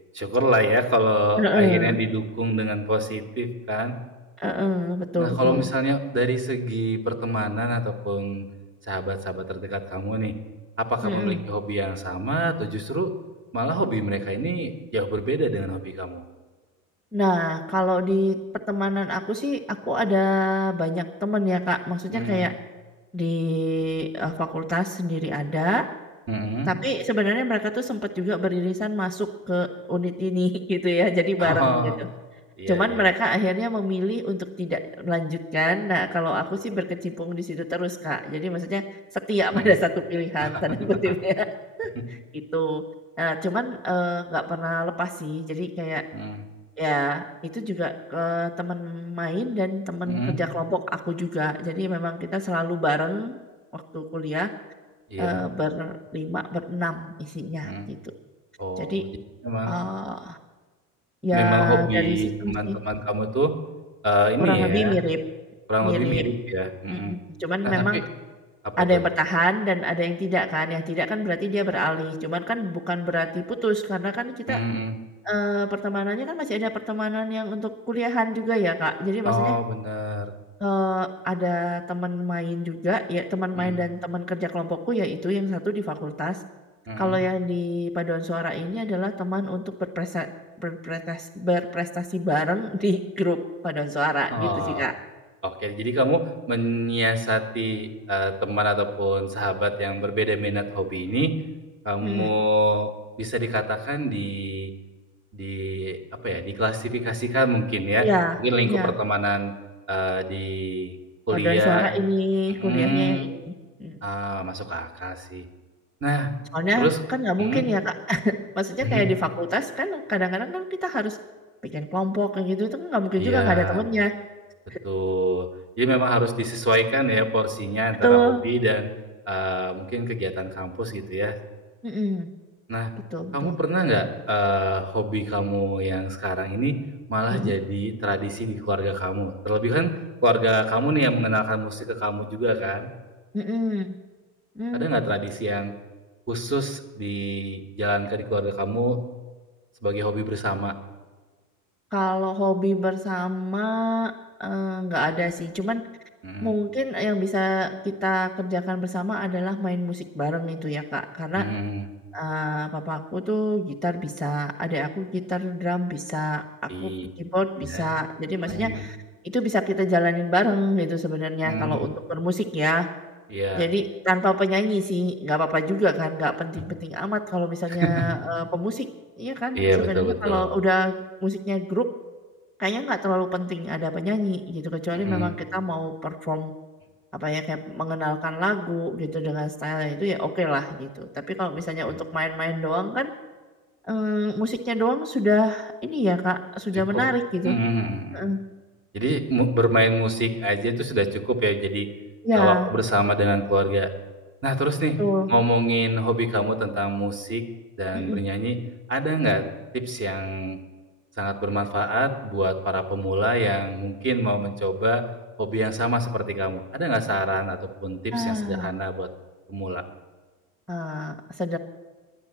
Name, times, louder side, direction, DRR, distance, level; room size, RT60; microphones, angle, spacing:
voice 1, 0.1-4.0 5.2-8.5 8.9-10.3 10.8-13.1 13.5-16.2 22.1-22.4 26.3-26.8 31.4-32.0 32.6-33.0 39.5-39.7 40.4-40.6 41.1-41.2 41.9-42.0 46.1-46.4 50.0-50.4 55.1-55.4 57.6-57.9 58.6-59.1 59.4-59.7 61.3-63.5 64.0-65.0 65.7-67.1 67.6-68.0 68.6-69.0 74.5-75.0 79.2-80.3 83.5-83.8 86.9-87.2 94.3-94.8 95.4-101.3 101.8-102.9 103.2-104.7 105.3-106.0 106.2-108.1 108.4-109.5 109.9-110.9 111.3-111.9 112.5-113.3 114.0-115.5 116.0-116.3 116.8-117.0 117.4-117.7 118.8-119.0 123.2-123.8 124.8-125.5 125.8-128.9 129.3-131.4 132.7-132.9 133.3-136.7 137.1-139.9 140.2-142.9 144.7-145.7 146.3-149.0 149.8-150.8 156.2-156.5 161.3-161.8 166.7-167.1 167.6-167.9 168.5-168.8 171.4-171.9 173.3-173.7 177.7-178.1 179.5-180.5 184.9-185.3 191.9-192.0 196.7-197.0 197.4-198.2 198.9-201.9 202.3-203.9 204.4-205.0 205.3-207.4 207.8-208.6 208.9-209.5 209.7-210.6 211.2-215.0 215.4-219.1 219.5-219.8, right 1 dB, 25° right, 6 dB, 1.4 m, -25 dB
voice 2, 1.4-2.0 4.4-5.7 11.0-11.4 17.1-18.4 18.7-22.5 23.1-25.9 26.7-32.1 32.7-39.0 39.3-41.9 42.5-42.8 43.2-46.0 46.8-53.4 53.7-54.5 55.2-58.1 58.8-59.0 59.6-60.4 61.2-62.8 64.4-65.2 65.8-66.2 66.9-68.0 68.8-74.6 75.2-79.5 80.6-86.4 87.0-90.3 90.6-93.4 93.6-94.9 102.0-102.3 108.0-108.4 108.7-108.9 111.3-113.5 113.8-114.0 116.5-121.2 121.7-124.1 124.7-124.8 128.0-128.4 131.8-132.3 133.1-133.6 137.3-137.5 143.3-143.9 144.5-144.9 151.9-154.1 154.4-155.8 156.4-161.5 162.1-166.4 166.8-169.0 169.2-172.9 173.5-178.9 179.2-180.9 181.2-181.9 182.6-186.5 187.1-193.1 193.9-197.6 198.1-198.4 202.2-202.7 205.0-205.3 207.9-208.2 218.1-218.7 220.7-221.6, left 1 dB, ahead, 3 dB, 1.1 m, -26 dB
10.5 x 10.0 x 7.3 m, 1.4 s
hypercardioid pair, 90°, 45 cm